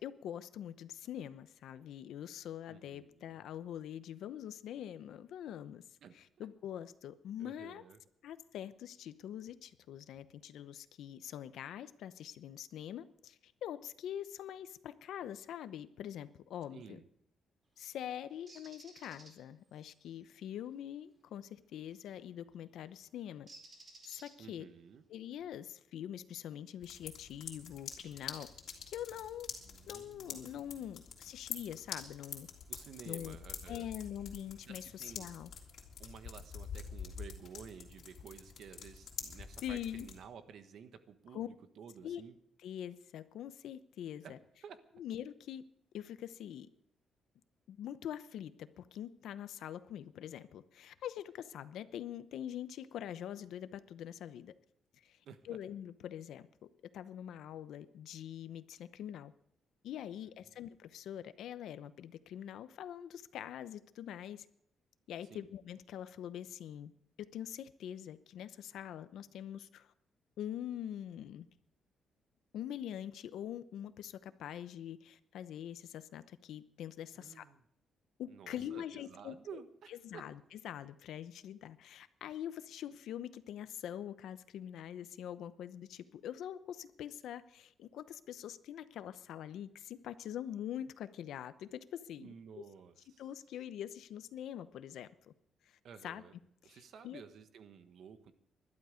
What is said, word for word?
Eu gosto muito de cinema, sabe. Eu sou Uhum. adepta ao rolê de: "Vamos no cinema? Vamos". Eu gosto, mas Aham. há certos títulos e títulos, né. Tem títulos que são legais pra assistirem no cinema e outros que são mais pra casa, sabe. Por exemplo, óbvio, Sim. série é mais em casa. Eu acho que filme, com certeza, e documentário, cinema. Só que Uhum. serias, filmes, principalmente investigativo, criminal, eu não não não assistiria, sabe, num No cinema, num aham. é, num ambiente Você mais acha que tem social. uma relação até com vergonha de ver coisas que, às vezes, nessa parte Sim. criminal apresenta para o Com público todo, assim? certeza, com certeza. Primeiro que eu fico, assim, muito aflita por quem tá na sala comigo, por exemplo. A gente nunca sabe, né, tem tem gente corajosa e doida pra tudo nessa vida. Eu lembro, por exemplo, eu estava numa aula de medicina criminal, e aí essa minha Uhum. professora, ela era uma perita criminal falando dos casos e tudo mais. E aí teve um Sim. momento que ela falou bem assim: "Eu tenho certeza que nessa sala nós temos um um meliante ou uma pessoa capaz de fazer esse assassinato aqui dentro dessa sala". O Nossa, clima já estava pesado. pesado, pesado pra gente lidar. Aí eu vou assistir um filme que tem ação ou casos criminais, assim, ou alguma coisa do tipo, eu só consigo pensar em quantas pessoas tem naquela sala ali que simpatizam muito com aquele ato. Então, tipo assim, não são Nossa. títulos que eu iria assistir no cinema, por exemplo, sabe. Aham. Você sabe, E às vezes tem um louco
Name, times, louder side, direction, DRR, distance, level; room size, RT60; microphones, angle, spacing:
voice 1, 0.0-5.8 6.1-7.8 8.2-17.0 17.8-23.5 24.0-24.7 25.1-28.5 28.9-29.6 29.9-32.5 33.1-33.4 33.7-35.5 39.6-40.1 41.3-41.5 42.0-42.2 42.6-44.4 45.0-45.6 45.9-46.7 47.7-54.5 55.0-55.2 55.4-56.5 56.9-59.3 59.8-64.5 65.1-66.9 67.2-69.9 70.4-71.5 72.5-77.4 78.2-79.6 79.9-92.3 93.2-95.3 95.7-96.2 96.6-97.2, left 10 dB, 80° left, 12 dB, 0.8 m, -44 dB
voice 2, 2.7-3.4 6.0-6.5 7.4-8.0 16.7-17.1 24.4-25.0 29.7-30.8 32.7-33.9 34.7-35.3 36.0-42.4 44.2-44.4 44.6-44.8 55.2-55.4 60.2-60.5 65.3-65.5 77.1-77.6 78.3-80.2 92.2-93.2 95.8-96.3 96.6-98.3, right 7 dB, 65° right, 10 dB, 1.3 m, -53 dB
Bird, 18.5-19.3 21.9-22.2 23.5-24.7, right 2 dB, 30° right, 4.1 m, -55 dB
sound 1, 26.8-40.2, left 7 dB, 60° left, 3.3 m, -47 dB
20.5 x 12.0 x 5.1 m, 0.73 s
cardioid pair, 140°, 0 cm